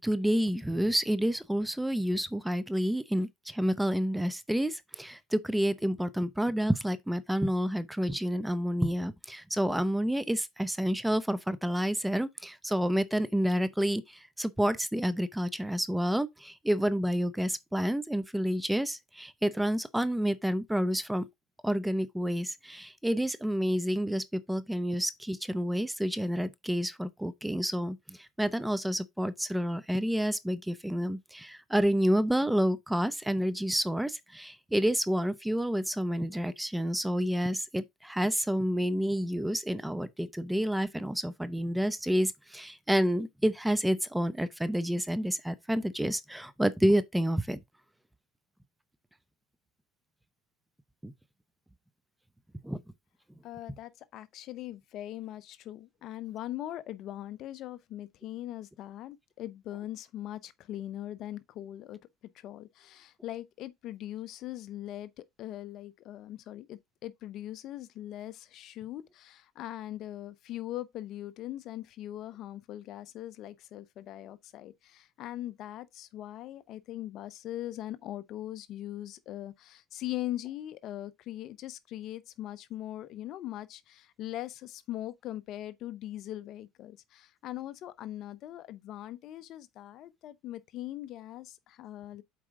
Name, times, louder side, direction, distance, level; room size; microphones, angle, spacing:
voice 1, 0.0-21.3 21.6-47.6 51.0-51.1 52.6-52.8, equal, 5° right, 0.7 m, -29 dB
voice 2, 53.4-62.0 62.3-92.2, left 13 dB, 55° left, 0.7 m, -41 dB
7.7 x 4.6 x 3.7 m
supercardioid pair, 90°, 0 cm